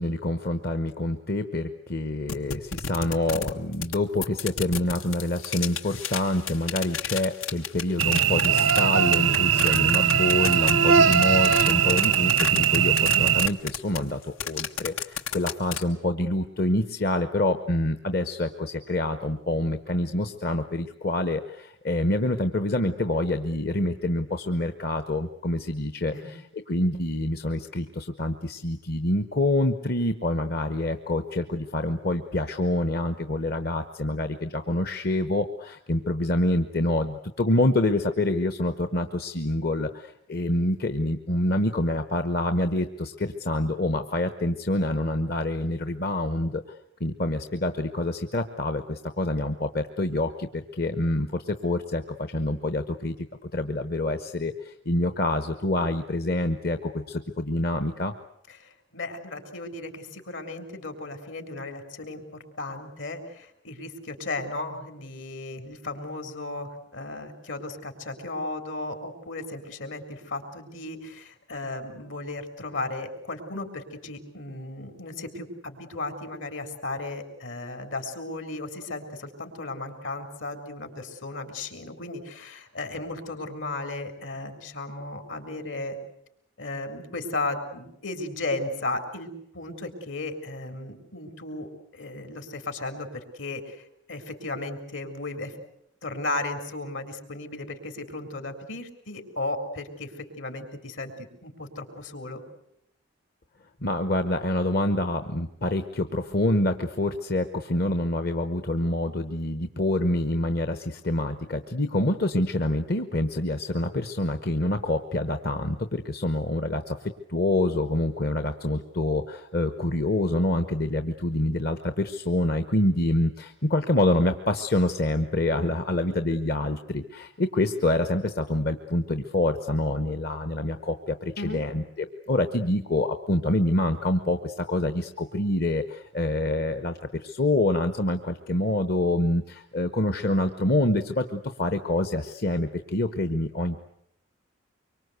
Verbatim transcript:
di confrontarmi con te perché si sanno, dopo che si è terminata una relazione importante, magari c'è quel periodo un po' di stallo in cui si è in una bolla, un po' di rimorso, un po' di tutto. Ti dico, io fortunatamente sono andato oltre quella fase un po' di lutto iniziale, però mh, adesso ecco si è creato un po' un meccanismo strano per il quale eh, mi è venuta improvvisamente voglia di rimettermi un po' sul mercato, come si dice, e quindi mi sono iscritto su tanti siti di incontri, poi magari ecco cerco di fare un po' il piacione anche con le ragazze magari che già conoscevo, che improvvisamente no, tutto il mondo deve sapere che io sono tornato single e mm, che mi- un amico mi ha, parla- mi ha detto scherzando, oh ma fai attenzione a non andare nel rebound. Quindi poi mi ha spiegato di cosa si trattava e questa cosa mi ha un po' aperto gli occhi perché mm, forse forse, ecco, facendo un po' di autocritica, potrebbe davvero essere il mio caso. Tu hai presente, ecco, questo tipo di dinamica? Beh, allora ti devo dire che sicuramente dopo la fine di una relazione importante il rischio c'è, no? Di il famoso eh, chiodo scaccia chiodo, oppure semplicemente il fatto di eh, voler trovare qualcuno perché ci, mh, non si è più abituati magari a stare eh, da soli o si sente soltanto la mancanza di una persona vicino. Quindi eh, è molto normale, eh, diciamo, avere ehm, questa esigenza. Il punto è che ehm, tu eh, lo stai facendo perché effettivamente vuoi ve- tornare, insomma, disponibile perché sei pronto ad aprirti o perché effettivamente ti senti un po' troppo solo. Ma guarda, è una domanda mh, parecchio profonda che forse, ecco, finora non avevo avuto il modo di, di pormi in maniera sistematica. Ti dico molto sinceramente, io penso di essere una persona che in una coppia da tanto, perché sono un ragazzo affettuoso, comunque un ragazzo molto eh, curioso, no? Anche delle abitudini dell'altra persona e quindi mh, in qualche modo non mi appassiono sempre alla, alla vita degli altri. E questo era sempre stato un bel punto di forza, no, nella, nella mia coppia Mhm. precedente. Ora ti dico, appunto, a me mi manca un po' questa cosa di scoprire eh, l'altra persona, insomma, in qualche modo mh, eh, conoscere un altro mondo e soprattutto fare cose assieme, perché io, credimi, ho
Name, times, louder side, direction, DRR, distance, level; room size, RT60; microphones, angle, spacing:
voice 1, 0.0-26.4 26.7-46.6 47.0-53.2 53.5-58.1 103.8-143.8, left 1 dB, 50° left, 8 dB, 1.0 m, -26 dB
sound 1, 2.3-3.9 4.2-8.8 9.1-15.8, left 8 dB, 90° left, 1.5 m, -30 dB
Cricket / Buzz, 8.0-13.5, right 8 dB, 85° right, 1.0 m, -20 dB
voice 2, 58.5-62.2 62.6-86.0 86.6-95.5 96.0-102.4 131.4-131.6, left 2 dB, 75° left, 6 dB, 4.0 m, -35 dB
25.0 x 24.0 x 8.1 m, 0.76 s
head